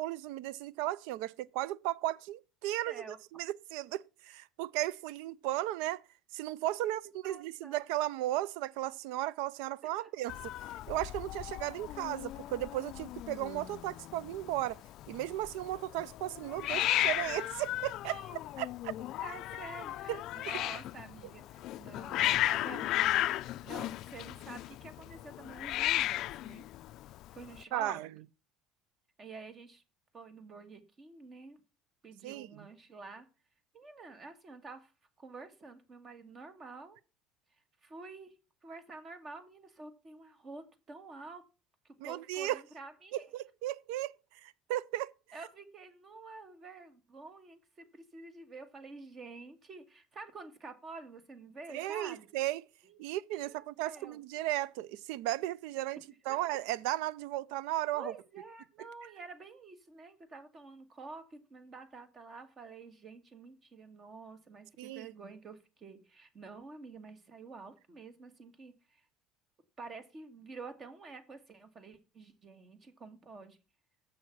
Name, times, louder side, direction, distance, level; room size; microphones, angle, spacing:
voice 1, 0.0-6.0 6.3-10.4 10.9-14.8 15.1-18.2 18.6-18.9 20.1-20.2 20.5-20.6 27.7-28.1 32.2-32.6 42.0-42.6 43.1-44.1 44.4-45.1 51.7-52.6 53.0-56.0 56.3-58.1 64.8-65.1, right 15 dB, 80° right, 0.3 m, -35 dB
voice 2, 2.8-3.2 6.8-6.9 7.2-7.8 10.0-10.1 18.0-18.4 19.0-26.7 27.3-28.0 29.2-29.8 30.1-31.6 32.0-33.3 33.7-34.9 35.2-37.0 37.8-38.3 38.6-41.4 42.0-43.3 45.3-52.3 52.8-53.0 53.3-54.2 56.3-56.4 57.9-69.0 69.8-73.6, right 3 dB, 35° right, 1.7 m, -49 dB
Hiss, 10.3-27.6, left 15 dB, 60° left, 0.3 m, -35 dB
7.4 x 6.2 x 5.8 m
supercardioid pair, 90°, 0 cm